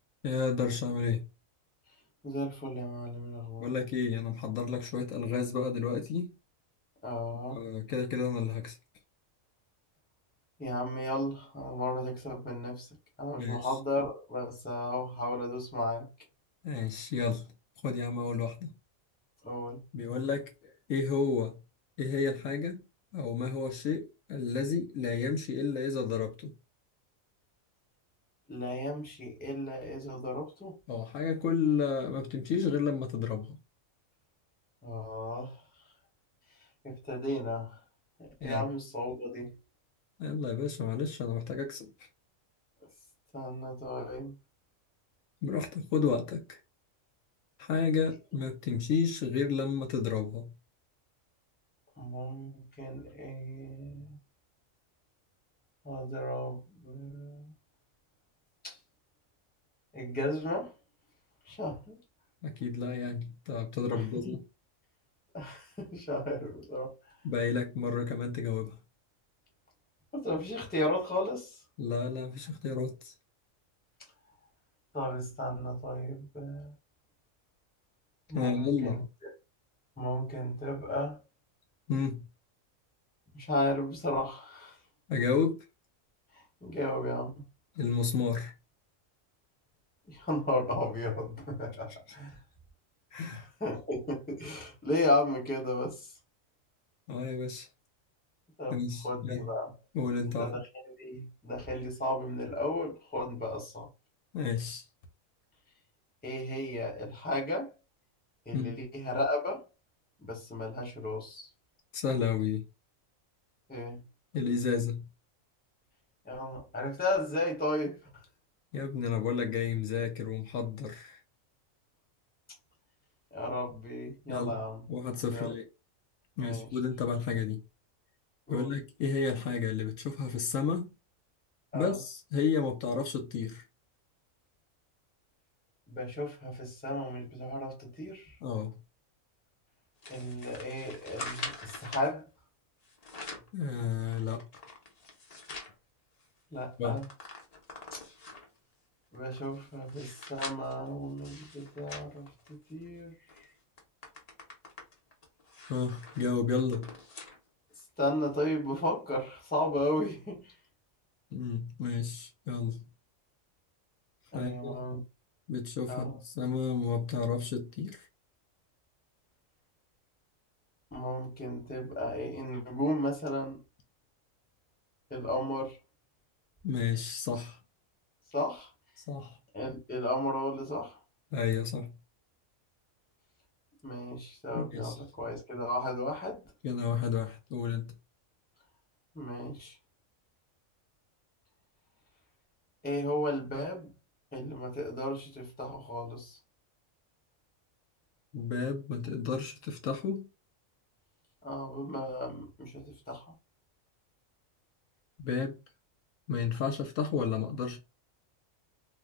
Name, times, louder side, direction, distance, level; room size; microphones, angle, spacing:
voice 1, 0.2-1.3 3.6-6.3 7.5-8.8 13.4-13.6 16.6-17.5 17.8-18.7 19.9-20.5 20.9-21.6 22.0-22.8 23.1-26.5 30.9-33.6 38.4-38.7 40.2-41.9 45.4-46.6 47.6-50.5 62.4-64.4 67.2-68.8 71.8-73.1 78.3-79.1 81.9-82.3 85.1-85.6 87.8-88.5 93.1-93.5 97.1-97.7 98.7-99.5 99.9-100.5 104.3-104.8 108.5-108.8 111.9-112.6 114.3-115.1 118.7-121.2 124.3-124.5 124.9-125.6 126.4-127.6 128.5-130.9 131.7-133.6 138.4-138.8 143.5-144.5 146.8-147.0 155.7-156.9 161.3-162.9 164.3-164.8 165.5-168.0 176.6-177.6 179.1-179.3 181.3-181.9 184.5-184.9 186.6-187.9 198.3-200.3 205.2-205.6 206.3-207.8, left 6 dB, 75° left, 1.0 m, -32 dB
voice 2, 2.2-3.7 7.0-7.6 10.6-12.9 13.2-16.1 19.4-19.8 28.5-30.7 34.8-35.6 36.8-37.8 38.2-39.5 43.3-44.3 52.0-54.2 55.8-57.5 58.6-58.8 59.9-60.7 61.5-62.0 63.9-64.4 65.3-67.1 70.1-71.6 74.9-76.7 78.3-79.0 80.0-81.2 83.3-84.8 86.3-87.4 90.1-92.4 93.3-96.1 98.6-99.7 100.3-103.9 106.2-107.7 108.5-109.7 110.2-111.5 113.7-114.0 116.2-118.0 123.3-124.8 125.3-125.5 126.4-126.7 128.5-128.7 131.7-132.0 135.9-138.4 140.1-142.3 146.5-147.0 147.9-148.0 149.1-153.5 158.0-160.5 164.3-165.0 165.9-166.2 170.9-173.6 175.1-175.8 178.3-178.7 179.5-181.0 183.8-186.5 189.1-189.8 192.8-193.9 194.3-196.4 201.4-203.3, left 1 dB, 10° left, 0.8 m, -34 dB
sound 1, 140.0-142.1 142.8-143.5 144.0-145.7 146.2-146.3 146.5-148.6 149.1-152.9 153.3-153.5 153.8-157.4 157.8-157.9 158.8-158.9, left 3 dB, 40° left, 0.6 m, -45 dB
2.5 x 2.1 x 3.5 m
omnidirectional pair, 1.4 m